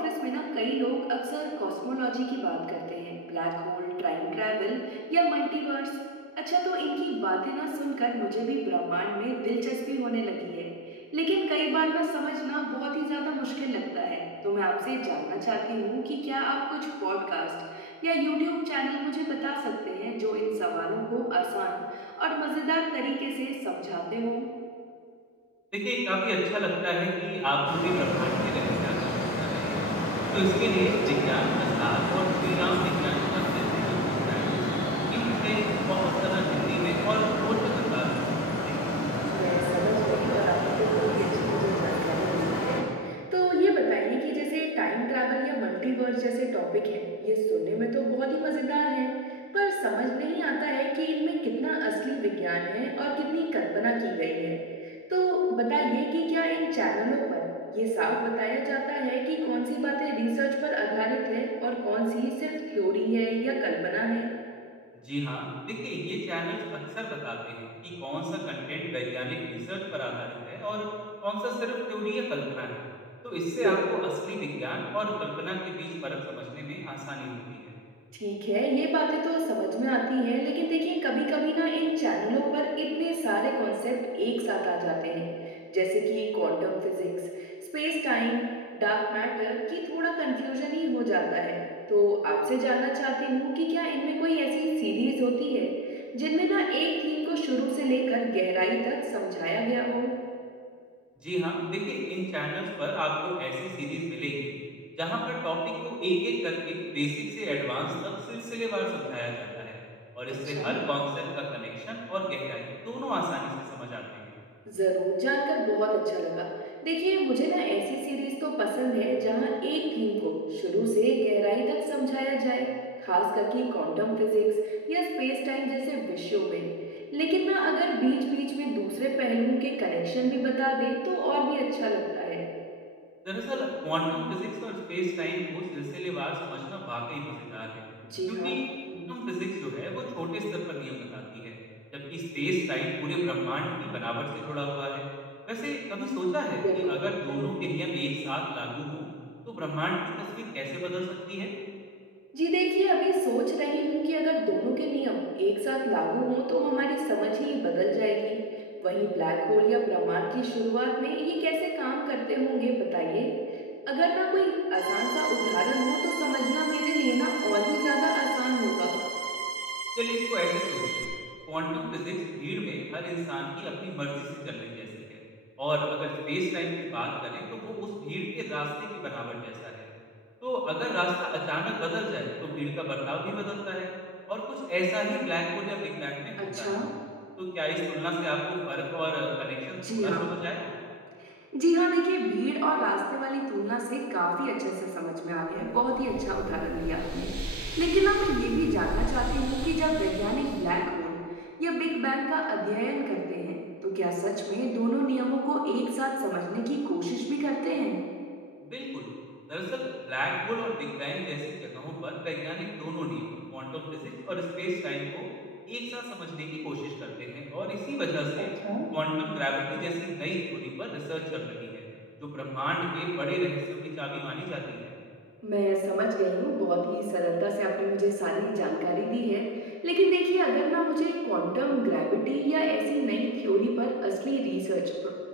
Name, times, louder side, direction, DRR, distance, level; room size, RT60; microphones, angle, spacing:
voice 1, 0.0-5.9 6.4-24.5 31.1-31.5 39.3-64.3 73.6-74.0 78.2-88.5 88.7-100.2 110.3-110.8 114.7-132.5 138.1-138.6 146.6-147.0 152.3-158.4 158.8-163.6 163.9-169.0 186.4-186.9 189.8-190.3 191.2-208.0 218.6-218.9 225.4-235.1, right 2 dB, 70° right, -5 dB, 2.2 m, -28 dB
voice 2, 25.7-29.9 30.3-34.7 35.1-38.9 65.0-70.9 71.2-72.8 73.2-77.7 101.2-104.5 105.0-109.8 110.1-114.3 133.2-137.8 138.3-138.6 138.9-141.5 141.9-145.0 145.5-149.1 149.5-151.5 170.0-171.1 171.5-175.2 175.6-179.8 180.4-183.9 184.3-186.7 187.4-190.7 208.6-209.1 209.5-215.3 215.7-218.5 218.9-221.8 222.2-224.9, equal, 5° right, -5 dB, 2.7 m, -32 dB
Traffic noise roadway noise, 27.7-42.8, left 1 dB, 40° left, 2.7 m, -29 dB
sound 1, 164.7-171.0, right 6 dB, 85° right, 0.9 m, -33 dB
sound 2, 195.5-200.9, right 1 dB, 40° right, 1.3 m, -35 dB
16.5 x 12.5 x 2.4 m, 2.2 s
head